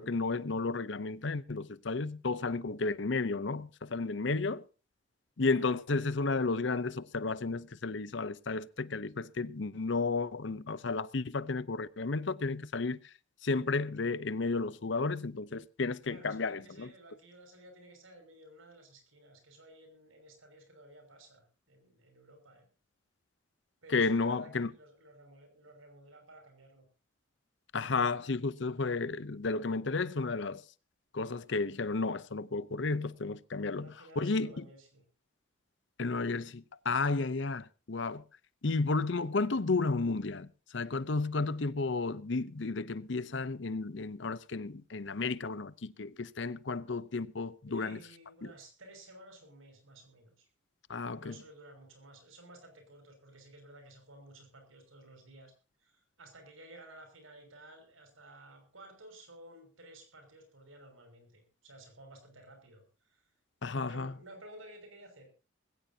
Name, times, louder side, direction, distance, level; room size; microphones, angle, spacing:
voice 1, 0.0-4.6 5.4-13.0 13.4-16.9 23.9-24.7 27.7-30.6 31.1-34.5 36.0-38.2 38.6-40.5 40.7-48.0 48.4-48.5 50.9-51.4 63.6-64.1, left 3 dB, 60° left, 0.7 m, -32 dB
voice 2, 16.0-22.7 23.8-26.9 32.9-33.2 33.7-35.0 36.9-37.2 47.6-50.5 51.1-55.5 55.8-63.3 63.9-65.3, right 1 dB, 80° right, 6.2 m, -54 dB
21.0 x 16.0 x 2.8 m
head